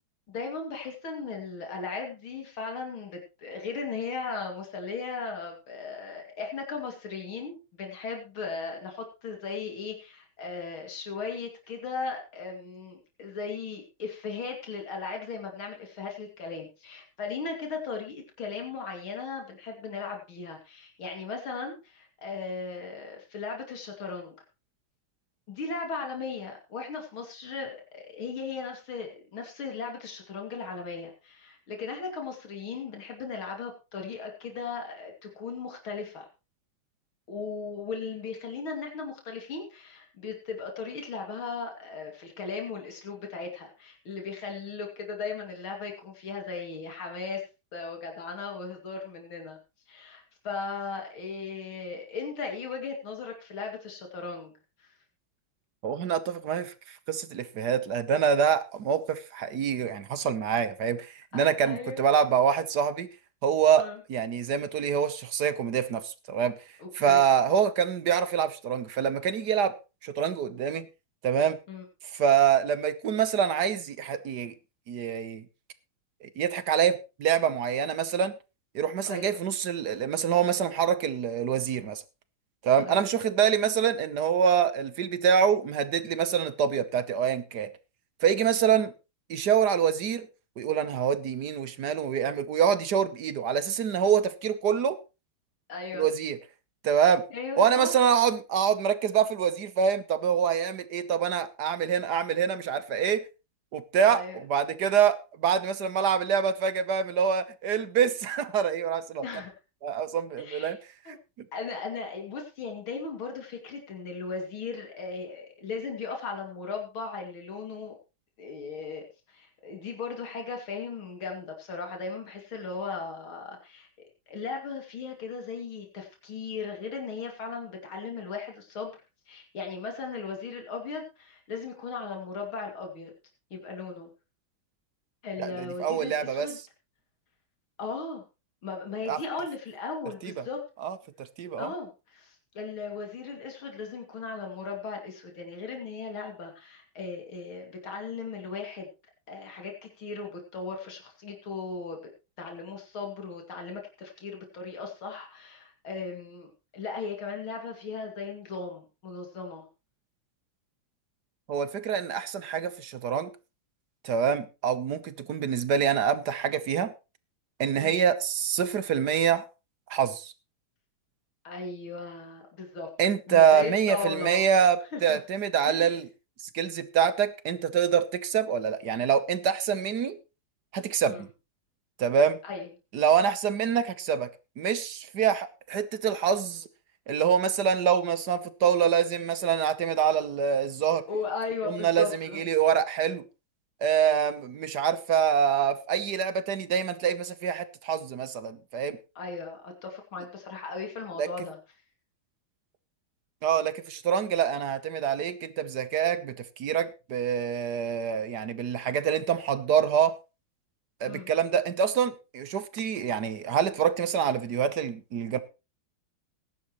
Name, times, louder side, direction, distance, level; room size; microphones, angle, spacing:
voice 1, 0.3-24.3 25.5-36.3 37.3-49.6 49.9-54.5 54.8-54.9 61.3-62.0 63.8-64.0 66.8-67.2 71.7-71.8 79.0-79.4 82.8-83.1 95.7-96.1 97.3-98.1 104.0-104.4 109.2-109.5 110.4-110.8 111.1-111.2 111.5-118.0 118.4-123.9 124.3-129.0 129.3-133.1 133.5-134.1 135.2-136.6 137.8-138.2 138.6-140.6 141.6-148.9 149.3-152.1 152.4-159.7 167.8-168.0 171.4-172.9 173.3-174.4 174.9-175.2 175.6-175.9 181.1-181.3 182.4-182.7 191.1-192.4 199.1-201.6 211.0-211.3, left 5 dB, 80° left, 3.4 m, -37 dB
voice 2, 55.8-63.1 63.4-66.6 66.9-69.8 70.0-70.9 71.2-71.6 72.1-74.5 74.9-75.4 76.2-78.4 78.7-82.0 82.6-87.7 88.2-88.9 89.3-90.3 90.6-95.0 95.9-96.4 96.8-97.2 97.6-103.2 103.7-109.2 109.8-110.8 111.1-111.2 135.4-135.5 135.8-136.5 139.1-139.2 140.2-140.3 140.8-141.7 161.5-163.3 164.0-166.9 167.6-169.4 169.9-170.3 173.0-176.1 176.5-180.2 180.7-181.3 182.0-182.4 182.9-184.3 184.6-186.7 187.1-191.0 191.6-193.2 193.8-199.0 201.2-201.3 203.4-210.2 211.0-215.4, right 8 dB, 60° right, 1.5 m, -25 dB
19.5 x 11.0 x 3.1 m
omnidirectional pair, 2.2 m